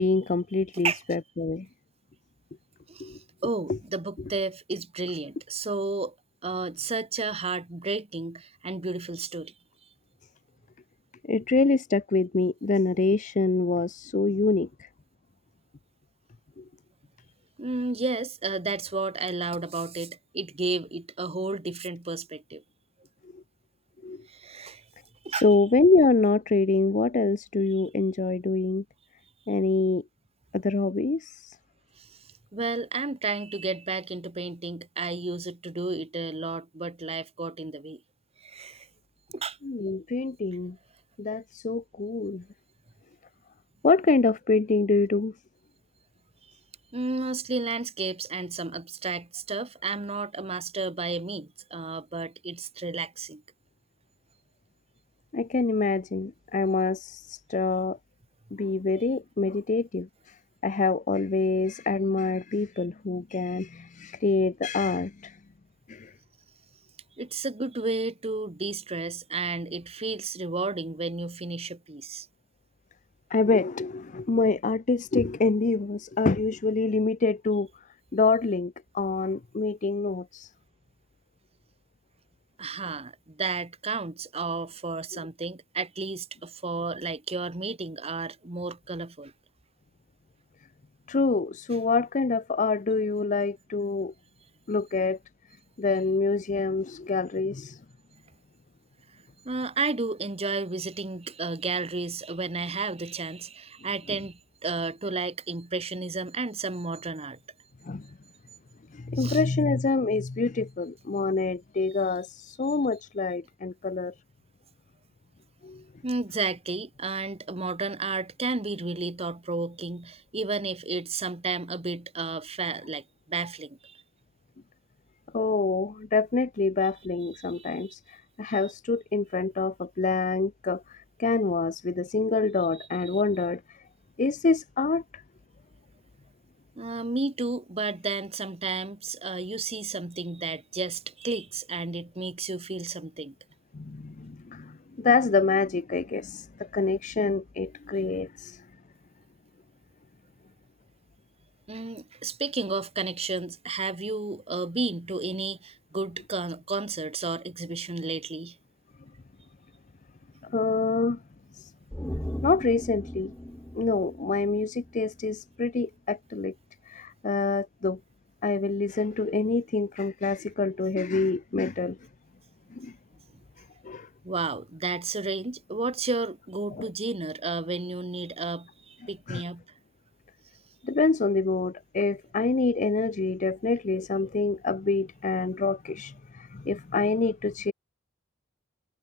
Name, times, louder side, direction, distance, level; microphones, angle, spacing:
voice 1, 0.0-1.7 3.0-3.2 3.7-3.8 11.2-14.9 16.6-16.7 23.3-23.4 24.0-24.2 25.3-28.8 29.5-30.0 30.5-31.6 39.6-40.8 41.2-42.4 43.8-45.3 55.3-58.0 58.5-65.4 65.9-66.1 73.3-77.7 78.1-80.5 85.1-85.2 91.1-94.1 94.7-95.2 95.8-97.8 107.8-108.1 108.9-114.1 115.6-115.8 125.3-133.8 134.2-135.2 143.7-148.6 160.4-161.2 161.5-161.7 162.4-163.3 163.7-166.5 166.9-168.0 168.4-172.0 172.7-172.9 173.8-174.1 176.7-176.9 179.3-179.4 180.8-187.7, left 3 dB, 40° left, 0.5 m, -26 dB
voice 2, 2.9-6.1 6.4-9.5 17.6-22.6 24.3-24.8 25.2-25.4 32.0-32.2 32.5-38.0 38.4-38.9 39.3-39.6 46.9-53.4 67.2-72.3 82.6-89.3 99.4-107.4 109.2-109.4 116.0-124.0 127.5-127.7 136.8-143.3 151.7-158.5 174.2-179.6, right 3 dB, 35° right, 1.3 m, -32 dB
sound 1, 161.9-165.3 165.6-165.7, equal, 10° left, 1.1 m, -38 dB
head